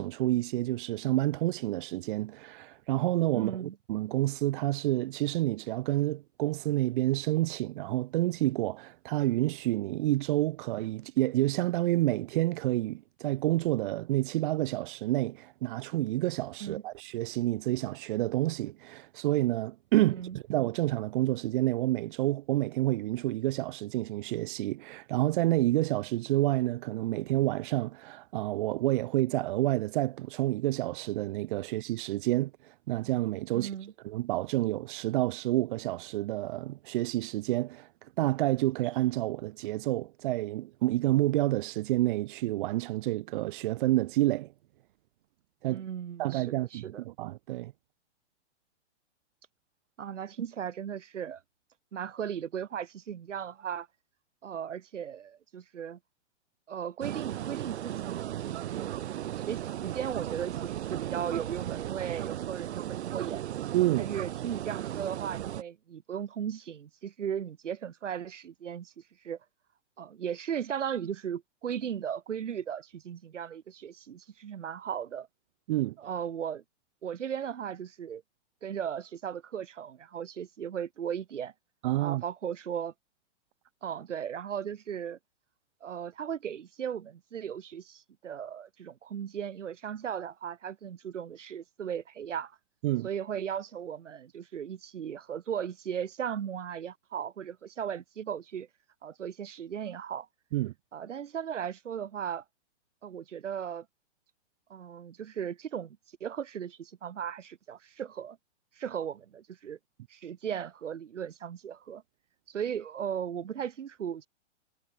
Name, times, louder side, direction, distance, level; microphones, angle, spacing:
voice 1, 0.0-33.7 34.0-37.9 38.2-44.5 45.6-45.8 46.2-47.7 63.7-64.1 75.7-75.9 81.8-82.2 92.8-93.1 100.5-100.7, right 17 dB, 45° right, 0.7 m, -29 dB
voice 2, 3.3-3.7 16.6-16.8 20.0-20.4 33.5-33.9 45.7-47.1 50.0-51.4 51.9-53.9 54.4-56.0 56.7-59.1 59.4-63.4 64.0-68.9 69.2-69.4 70.0-75.3 76.0-76.6 77.0-78.2 78.6-81.5 82.0-82.9 83.8-85.2 85.8-92.6 93.0-98.7 99.0-100.3 100.9-102.4 103.0-103.8 104.7-108.4 108.8-109.8 110.1-112.0 112.5-114.3, right 8 dB, 85° right, 1.5 m, -37 dB
sound 1, 57.0-65.6, right 12 dB, 65° right, 1.6 m, -36 dB
hypercardioid pair, 135°, 36 cm